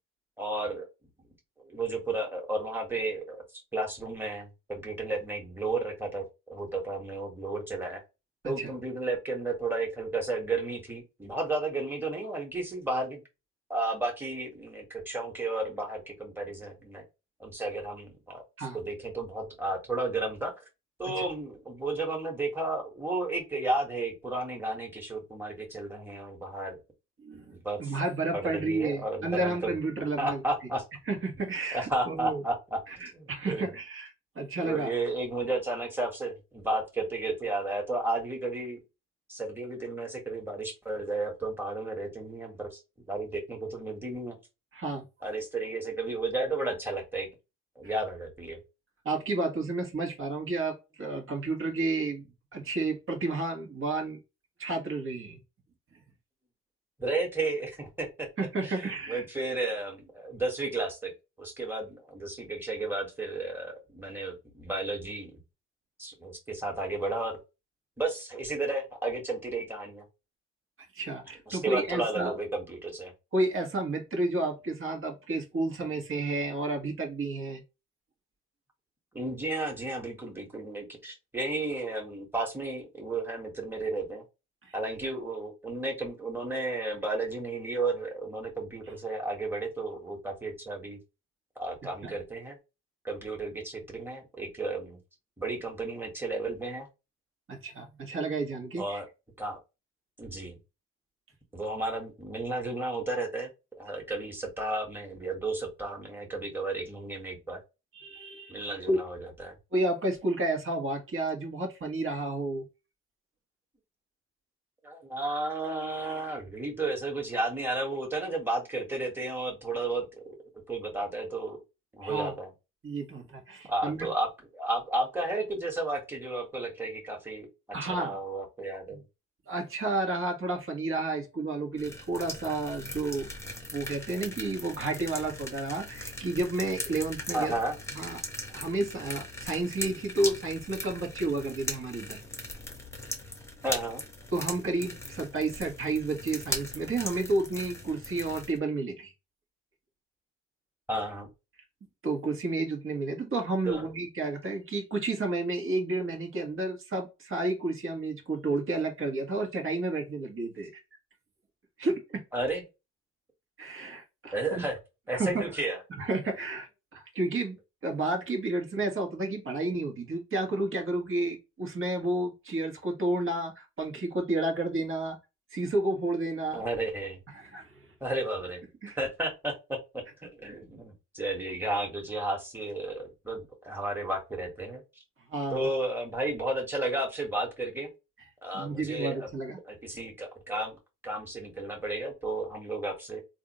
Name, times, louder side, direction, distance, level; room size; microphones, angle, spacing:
voice 1, 0.4-0.9 1.6-3.4 3.7-6.2 6.5-8.0 8.4-13.2 13.7-17.0 17.4-18.4 18.7-20.5 21.0-26.8 27.3-28.0 28.3-29.8 30.2-30.8 31.7-33.7 34.6-38.8 39.3-42.8 43.1-44.4 45.2-47.3 47.8-48.6 57.0-58.3 58.6-61.1 61.4-65.4 66.0-67.4 68.0-70.0 71.5-73.1 79.1-84.2 84.7-91.0 91.6-92.6 93.0-95.0 95.4-96.9 98.8-99.1 99.4-99.6 100.2-100.6 101.5-103.5 103.8-107.6 108.5-109.5 114.8-120.4 120.7-121.6 121.9-122.5 123.7-124.3 124.5-127.5 127.8-129.0 137.3-137.8 143.6-144.0 150.9-151.3 153.6-153.9 162.3-162.6 164.3-164.8 165.1-165.8 176.5-177.2 178.0-178.6 179.0-184.8 185.5-187.9 188.4-189.3 189.7-190.8 191.0-193.2, right 2 dB, 5° right, 1.7 m, -33 dB
voice 2, 27.2-30.4 31.1-32.4 32.9-34.9 44.7-45.0 49.0-54.2 54.6-55.4 58.4-59.2 70.9-72.4 73.3-77.6 84.6-84.7 92.0-92.1 97.5-99.0 107.9-108.5 108.9-109.0 109.7-112.6 122.0-122.4 122.8-124.1 127.7-128.2 128.9-129.0 129.5-133.3 133.7-137.6 137.9-138.2 138.5-142.2 144.3-149.1 152.0-160.8 161.8-162.2 163.6-164.6 165.1-165.4 166.0-167.6 167.8-175.2 175.5-176.6 177.3-177.7 178.8-179.0 185.3-185.7 188.5-189.6, right 2 dB, 45° right, 1.6 m, -31 dB
sound 1, 131.8-148.6, left 1 dB, 10° left, 1.1 m, -39 dB
3.4 x 2.6 x 3.1 m
cardioid pair, 90°, 30 cm